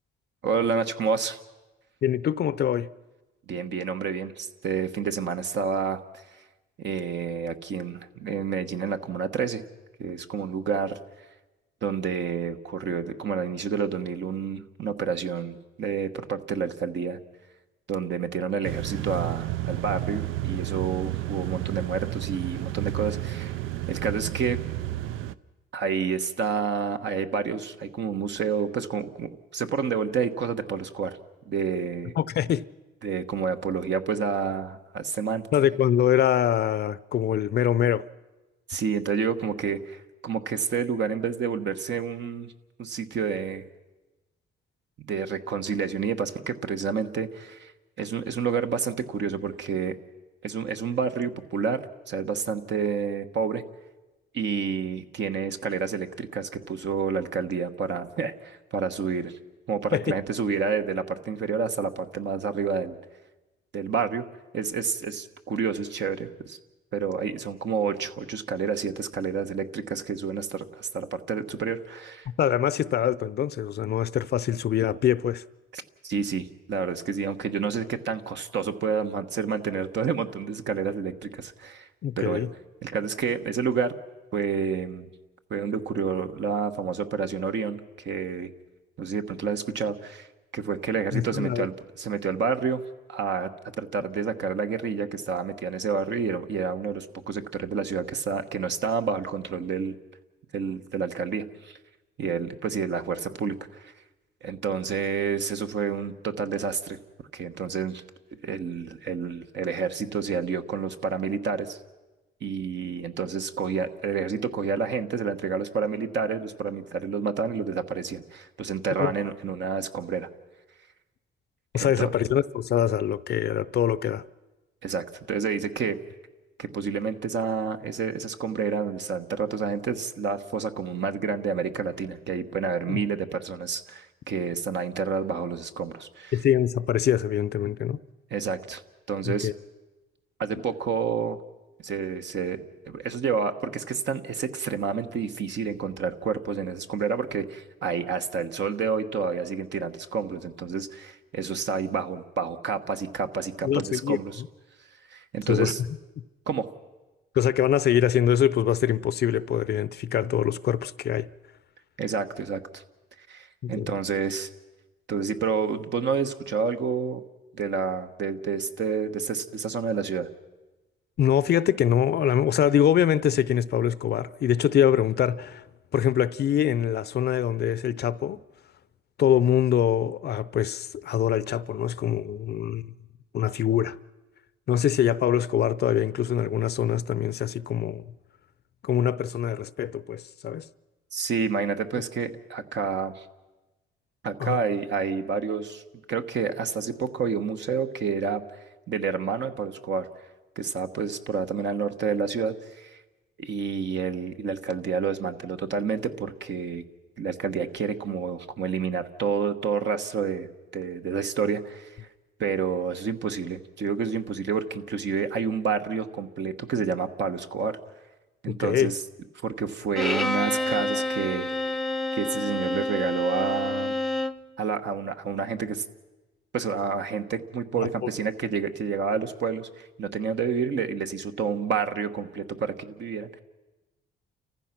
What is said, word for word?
Hola Nacho, ¿cómo vas? Bien, ¿y tú cómo te va hoy? Bien, bien, hombre, bien. Este fin de semana estaba eh, aquí en, en Medellín, en la Comuna trece, que es como un lugar donde ocurrió de- como a inicios de los dos mil un- una operación de- por parte de la alcaldía, donde metieron al ejército a- al barrio y eso hubo un montón de muertos y un montón de cosas. El caso es que ahí está, hay varios, hay como un museo, pues como, como- sé por dónde voltea, hay cosas de Pablo Escobar, de Ok. de como de apología pues a, a este man. La de cuando era como el mero mero. Sí, entonces yo digo como que, como que este lugar en vez de volverse un, un sitio de, de reconciliación y de paz, porque precisamente es un, es un lugar bastante curioso porque es un, es un barrio popular, o sea, es bastante pobre y tiene escaleras eléctricas que puso la alcaldía para, para subir, como para que la gente subiera desde la parte inferior hasta la parte más arriba del, del barrio. Es, es, es curioso, es chévere, pues, pero ahí son como ocho, ocho escaleras, siete escaleras eléctricas que suben hasta, hasta la parte superior. Además, sí está alto entonces, o sea, no va a estar fácil subir a pie, pues. Sí, sí, la verdad es que sí, aunque yo no sé qué tan costoso pueda man- ser mantener todo ese montón de escaleras eléctricas. Ok. Pero bueno, el caso es que ese lugar fue, fue donde ocurrió la famosa Operación Orión, que no sé si de pronto la has escuchado, que fue que el Me ejército se suena. metió al, se metió al barrio a, a tratar de sacar a la guerrilla que estaba metida en ese barrio y era, y era uno de los pocos sectores de la ciudad que, estaba, que no estaban bajo el control del, del- de la alcaldía y, del, pues, y de la fuerza pública. Entonces, eso fue un total desastre, porque entonces el, el- el ejército se alió con los paramilitares y entonces cogía, el ejército cogía a la gente, se la entregaba a los paramilitares, los paramilitares los mataban y los desaparecían, los enterraban en, en una escombrera. O sea, Entonces, desapariciones forzadas a lo que, a todo lo que da. exacto, entonces se dice que, que posiblemente esa, ese- esa escombrera donde está enterrada toda esa gente es la fosa común más grande de América Latina, que ahí pueden haber Mm. miles de personas que están ahí enterradas bajo los escombros. Que siguen desaparecidas, evidentemente, ¿no? Exacto. Ok. Entonces, hace poco se, se- eso llevaba, porque es que es, tan- es extremadamente difícil encontrar cuerpos en esa escombrera porque ahí hasta el sol de hoy todavía siguen tirando escombros. Entonces, eso está ahí bajo, bajo capas y capas y Va a capas de seguir, ¿no? escombros. Seguro. Entonces, ¿cómo? O sea, que van a seguir haciendo eso y pues va a ser imposible poder identificar todos los cuerpos que hay. Exacto, exacto. Ok. Entonces, entonces sí, pero vos no habías escuchado algo de la, de, de este, de este- de esta zona de la ciudad. No, fíjate que no, a la- o sea, digo, obviamente sé quién es Pablo Escobar y de hecho te iba a preguntar, por ejemplo, aquí en la zona de donde es el Chapo, todo mundo ah, pues adora al Chapo, ¿no? Es como un- una figura. No sé si allá Pablo Escobar todavía incluso en algunas zonas también sea así como, como una persona de respeto, pues, ¿sabes? Sí, imagínate pues que acá, acá Ajá. hay, hay varios, creo que hasta hace poco había un museo que era del hermano de Pablo Escobar, que estaba pues por allá también al norte de la ciudad, y, el, y la alcaldía lo desmanteló totalmente porque la alcaldía quiere como, como eliminar todo, todo rastro de, de, de esa historia, pero eso es imposible. Yo digo que eso es imposible porque inclusive hay un barrio completo que se llama Pablo Escobar. Ok. Entonces, porque fue unas casas que, que este señor le regaló a, a, la- a una, a una gente que es, pues a gente muy pobre La foto. campesina que, llega, que llegaba de los pueblos y no tenía dónde vivir y, le- y les hizo todo un barrio completo para que ellos vivieran.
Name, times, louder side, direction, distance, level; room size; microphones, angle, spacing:
voice 1, 0.4-1.4 3.5-6.4 6.8-9.6 10.0-11.0 11.8-17.2 17.9-23.6 23.9-24.6 25.7-31.2 31.5-32.1 33.0-35.4 38.7-42.5 42.8-43.7 45.0-47.7 48.0-50.0 50.4-53.6 54.3-59.4 59.7-63.0 63.7-64.2 64.5-66.6 66.9-72.3 75.7-81.9 82.2-82.4 82.8-83.9 84.3-85.1 85.5-88.5 89.0-90.3 90.5-92.8 93.1-93.5 93.8-100.0 100.5-101.8 102.2-103.9 104.4-107.0 107.3-108.0 108.4-111.8 112.4-120.3 121.7-122.1 124.8-126.0 126.6-136.3 138.3-138.8 139.1-139.5 140.4-141.4 141.8-142.6 142.8-154.4 155.1-155.8 156.5-156.7 162.0-162.8 163.2-164.5 165.1-167.2 167.5-170.3 191.1-193.3 194.2-195.8 196.1-200.1 200.6-203.0 203.4-206.8 207.2-210.5 210.7-212.1 212.4-217.8 218.4-219.0 219.4-221.5 222.1-224.0 224.6-225.8 226.5-233.4, right 6 dB, 65° right, 1.2 m, -29 dB
voice 2, 2.0-2.9 32.2-32.7 35.5-38.0 59.9-60.0 72.4-75.4 82.0-82.5 91.1-91.7 119.0-119.1 121.7-124.2 132.9-133.0 136.3-138.0 139.2-139.5 140.5-140.6 153.6-154.2 155.5-155.7 157.3-161.3 163.6-163.9 171.2-175.7 175.9-178.4 179.2-182.9 183.3-184.0 184.7-188.0 188.8-190.7 194.4-194.6 218.5-218.9 228.0-228.1, left 10 dB, 55° left, 0.6 m, -24 dB
sound 1, 18.6-25.3, right 15 dB, 85° right, 0.6 m, -31 dB
Bowed string instrument, 220.0-224.5, left 2 dB, ahead, 0.7 m, -28 dB
30.0 x 15.0 x 6.0 m
cardioid pair, 90°, 20 cm